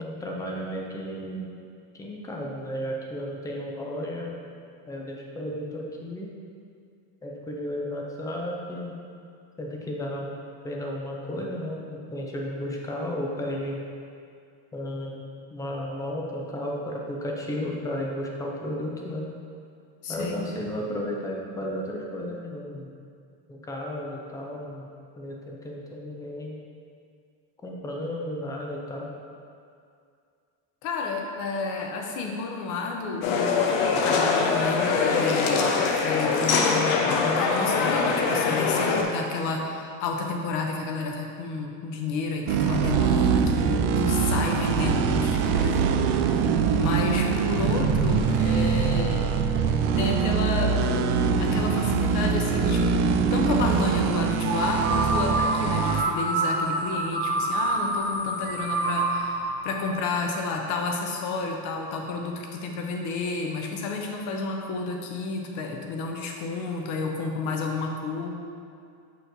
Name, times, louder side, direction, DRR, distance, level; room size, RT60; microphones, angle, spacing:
voice 1, 0.0-1.5 1.9-4.3 4.9-6.3 7.2-9.0 9.6-10.4 10.6-13.8 14.7-15.2 15.5-19.3 20.1-22.9 23.5-24.9 25.2-26.6 27.6-29.1, equal, 10° left, -1 dB, 0.3 m, -33 dB
voice 2, 20.0-20.5 30.8-49.3 50.0-50.8 51.4-68.3, left 4 dB, 45° left, 2 dB, 0.8 m, -31 dB
sound 1, 33.2-39.0, left 4 dB, 75° left, 0.8 m, -23 dB
sound 2, 42.5-56.0, right 6 dB, 65° right, 0.5 m, -23 dB
sound 3, 54.4-61.2, right 2 dB, 30° right, 1.3 m, -28 dB
6.6 x 6.1 x 2.7 m, 2.3 s
cardioid pair, 150°, 42 cm